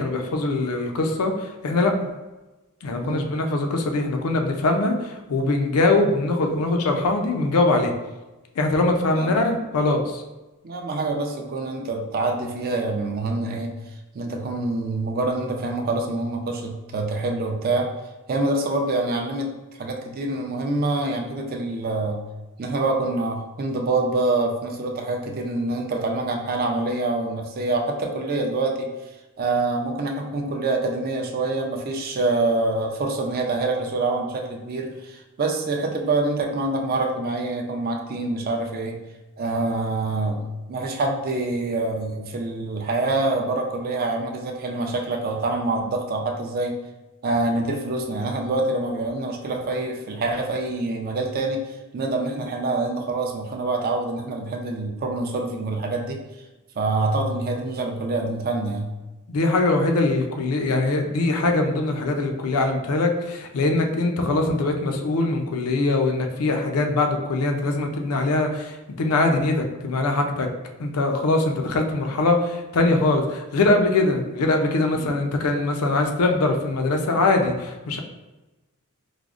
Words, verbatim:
كانوا بيحفظوا ال- القصة، احنا لا، احنا ما كناش بنحفظ القصة دي، احنا كنا بنفهمها وبنجاوب، بناخد بناخد شرحها دي وبنجاوب عليها. احنا طالما اتفهمناها يعني خلاص. أهم حاجة بس تكون أنت بتعدي فيها، يعني المهم إيه، إن أنت تكون مجرد إن أنت فاهمها خلاص، المهم تخش ت- تحل وبتاع. هي المدرسة برضه يعني علمت حاجات كتير مهمة، يعني حتة ال إن إحنا بقى كنا في انضباط بقى، في نفس الوقت حاجات كتير إن أنت بتعلمك عن الحياة العملية والنفسية، وحتى الكلية دلوقتي. آه ممكن إحنا نكون كلية أكاديمية شوية، مفيش آه فرصة إن هي تأهلك لسوق العمل بشكل كبير. بس حتة بقى إن أنت يكون عندك مهارة اجتماعية، يكون معاك تيم، مش عارف إيه. آه ما فيش حد في الحياة بره الكلية هيعلمك ازاي تحل مشاكلك أو تتعامل مع الضغط، أو حتى ازاي آه ندير فلوسنا. يعني احنا دلوقتي لما بيقابلنا مشكلة في أي في الحياة في أي مجال تاني، بنقدر إن احنا نحلها، لأن خلاص مخنا بقى اتعود إن احنا بنحل البروبلم سولفينج والحاجات دي. فأعتقد إن هي دي الميزة اللي الكلية قدمتها لنا يعني. دي حاجة الوحيدة اللي الكلية، يعني هي دي حاجة من ضمن الحاجات اللي الكلية علمتها لك، لأنك أنت خلاص أنت بقيت مسؤول من كلية، وإنك في حاجات بعد الكلية أنت لازم تبني عليها، تبني عليها دنيتك، تبني عليها حاجتك. أنت خلاص أنت دخلت مرحلة تانية خالص، غير قبل كده. غير قبل كده مثلا أنت كان مثلا عايز تحضر في المدرسة عادي، مش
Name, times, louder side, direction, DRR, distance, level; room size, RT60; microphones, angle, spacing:
voice 1, 0.0-2.1 2.8-7.9 8.6-10.2 59.3-70.5 70.8-78.0, left 2 dB, 75° left, 4 dB, 0.5 m, -22 dB
voice 2, 9.1-9.5 10.6-13.7 14.1-17.9 18.3-22.2 22.6-28.9 29.4-39.0 39.4-46.8 47.2-51.6 51.9-56.2 56.8-58.9 74.9-75.1, right 2 dB, 40° right, 2 dB, 0.4 m, -26 dB
4.8 x 2.0 x 2.4 m, 1.1 s
head